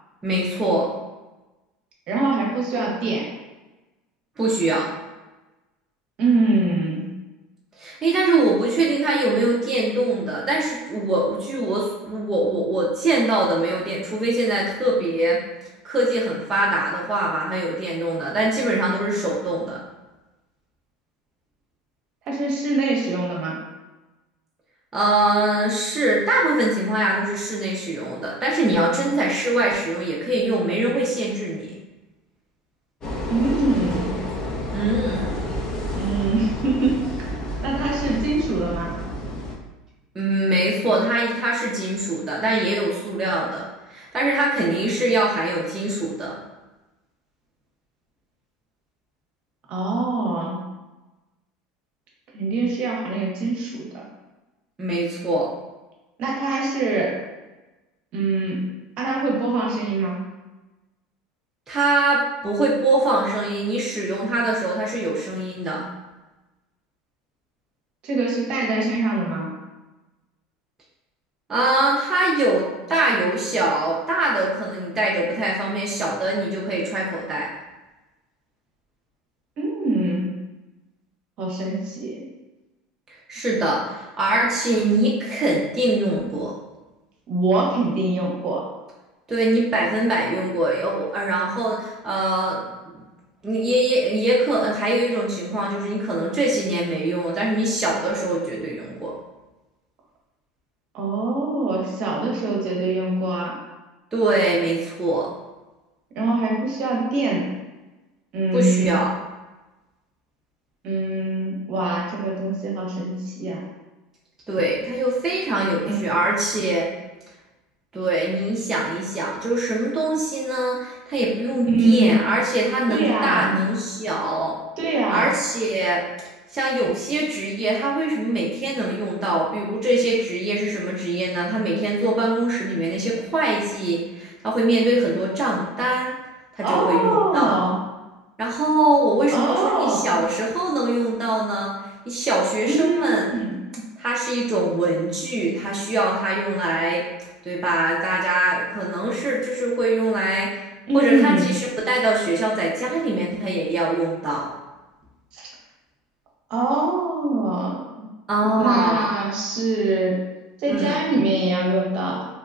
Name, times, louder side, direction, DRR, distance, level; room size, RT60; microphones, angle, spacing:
voice 1, 0.2-0.9 4.4-4.9 7.8-15.4 15.8-19.8 24.9-31.7 34.7-35.4 40.2-46.4 54.8-55.5 61.7-65.8 71.5-77.5 83.3-86.5 89.3-93.0 93.4-99.1 104.1-105.3 108.5-109.2 114.5-116.9 117.9-124.6 125.1-126.0 126.5-136.2 136.6-137.7 138.4-141.7 142.1-143.3 144.0-147.0 147.5-150.5 150.9-154.5 158.3-159.2 160.7-161.0, right 2 dB, 20° right, -5 dB, 0.4 m, -23 dB
voice 2, 2.1-3.3 6.2-7.1 22.3-23.6 33.3-34.1 35.9-37.3 37.6-39.0 49.7-50.6 52.3-54.0 56.2-57.2 58.1-58.6 59.0-60.2 68.0-69.5 79.6-80.3 81.4-82.3 87.3-88.6 100.9-103.6 106.1-107.5 108.3-108.9 110.8-113.6 115.8-116.2 121.7-122.2 122.9-123.5 124.8-125.3 136.6-137.8 139.3-140.1 142.7-143.6 150.9-151.5 155.3-155.5 156.5-158.1 158.6-160.2 160.6-162.3, right 2 dB, 50° right, -2 dB, 0.7 m, -23 dB
sound 1, 33.0-39.5, left 1 dB, 30° left, 0.5 m, -29 dB
2.8 x 2.1 x 2.4 m, 1.1 s
supercardioid pair, 120°, 2 cm